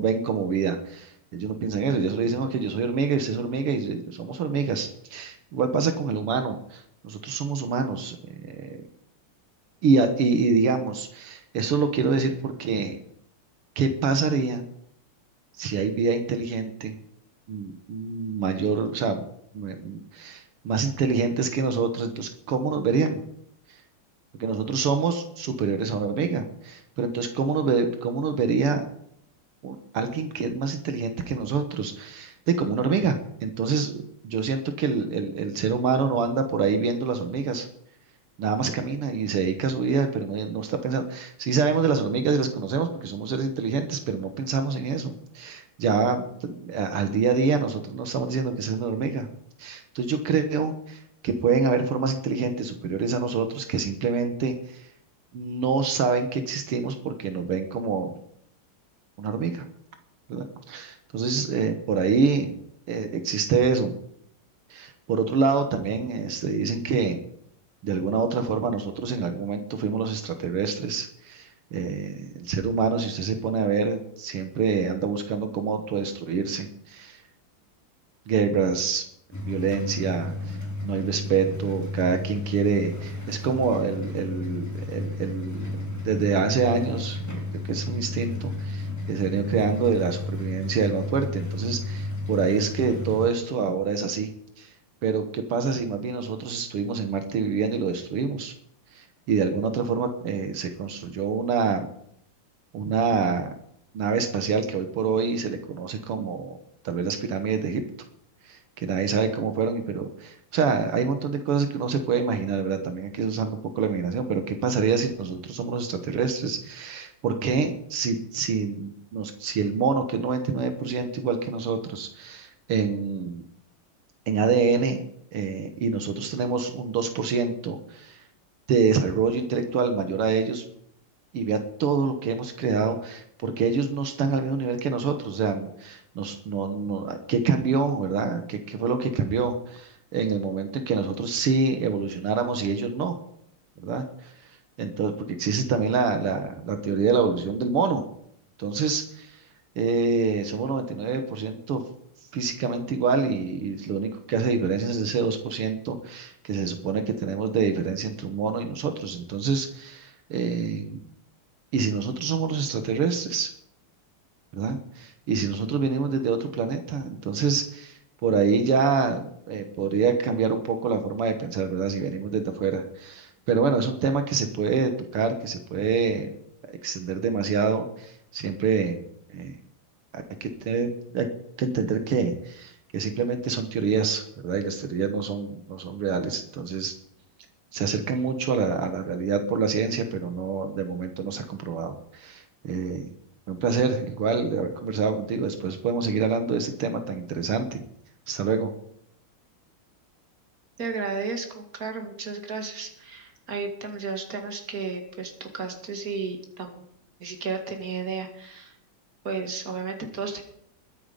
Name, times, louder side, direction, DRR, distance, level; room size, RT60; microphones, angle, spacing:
voice 1, 0.0-8.2 8.5-8.8 9.8-13.0 13.8-14.6 15.6-17.0 17.5-19.2 19.5-23.2 24.4-28.9 29.6-37.7 38.4-49.3 49.6-54.8 55.3-58.2 59.2-59.7 60.3-62.6 62.9-63.9 64.7-67.2 67.8-77.2 78.3-79.0 79.5-94.3 94.6-94.7 95.0-98.5 99.0-101.9 102.7-103.5 103.9-106.6 106.8-107.8 108.5-123.4 124.3-125.0 125.3-128.2 128.7-130.6 131.3-143.2 143.8-144.3 144.8-145.1 145.4-148.0 148.6-149.3 149.8-151.8 152.3-161.0 161.7-163.5 164.5-176.3 176.7-179.0 179.3-179.5 180.1-181.3 181.6-186.9 187.7-193.1 193.5-197.8 198.3-198.7, right 5 dB, 85° right, 7 dB, 2.3 m, -26 dB
sound 1, 79.3-93.3, left 2 dB, 5° left, 2.9 m, -33 dB
voice 2, 200.8-206.8 207.2-208.8 209.2-210.4, right 4 dB, 40° right, 4 dB, 2.7 m, -33 dB
21.0 x 9.6 x 5.2 m, 0.69 s
omnidirectional pair, 2.4 m